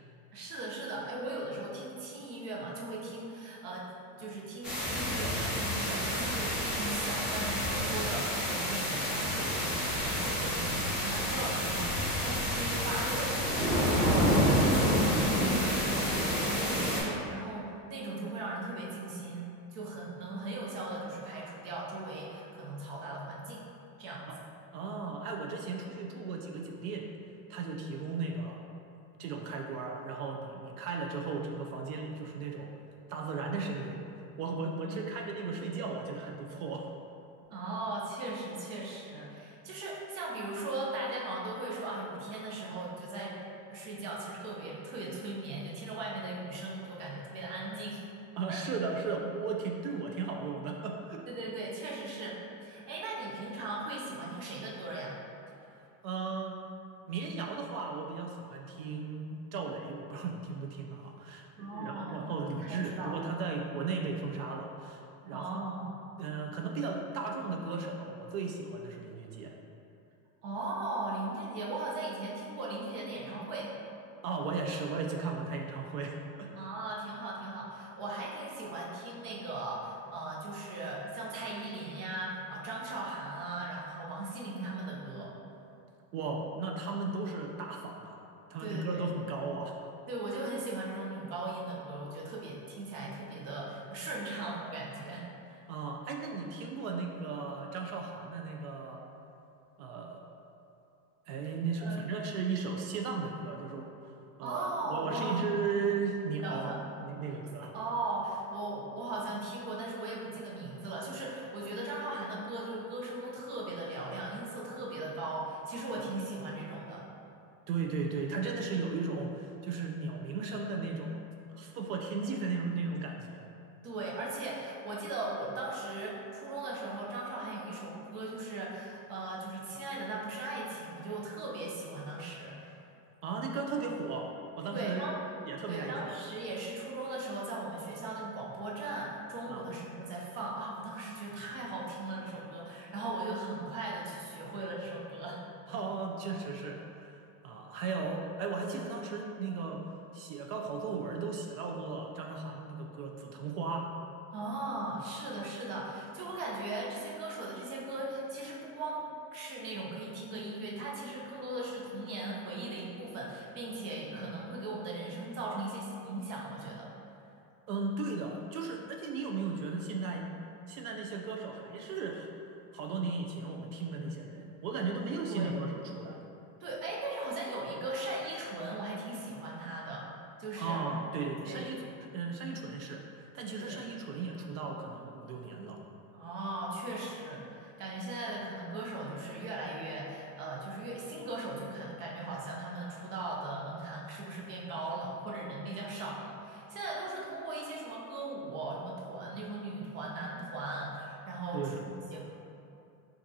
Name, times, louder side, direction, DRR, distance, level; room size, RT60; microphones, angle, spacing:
voice 1, 0.3-3.9 4.2-13.7 16.9-23.6 24.0-24.3 34.8-35.1 37.5-43.4 43.7-48.0 48.5-48.7 51.3-55.2 61.6-62.3 62.6-63.2 65.3-65.9 70.4-73.7 76.6-85.3 88.6-89.1 90.1-95.6 101.8-102.0 104.4-105.5 106.4-106.8 107.7-117.1 123.8-132.8 134.7-135.2 135.7-145.4 154.3-159.0 159.3-166.9 175.3-175.6 176.6-180.1 180.4-180.8 181.4-181.6 183.6-183.8 186.1-202.3, right 2 dB, 45° right, -3 dB, 0.7 m, -38 dB
sound 1, 4.6-17.0, equal, ahead, 0.6 m, -29 dB
voice 2, 14.0-17.1 24.3-24.4 24.7-27.1 27.5-28.6 29.2-32.7 33.1-34.0 34.4-36.9 48.4-51.3 55.6-55.8 56.0-56.6 57.1-65.5 66.2-69.5 74.2-76.7 86.1-88.2 88.5-89.8 95.7-99.0 99.8-100.2 101.3-104.1 104.4-107.8 117.7-121.2 121.6-123.4 133.2-134.3 134.6-135.0 135.5-135.9 139.5-139.7 145.7-147.1 147.4-149.8 150.1-153.9 167.7-170.3 170.7-172.3 172.7-176.2 180.6-185.8 201.5-201.8, right 4 dB, 90° right, 2 dB, 0.6 m, -36 dB
5.2 x 2.5 x 2.7 m, 2.7 s
supercardioid pair, 165°, 42 cm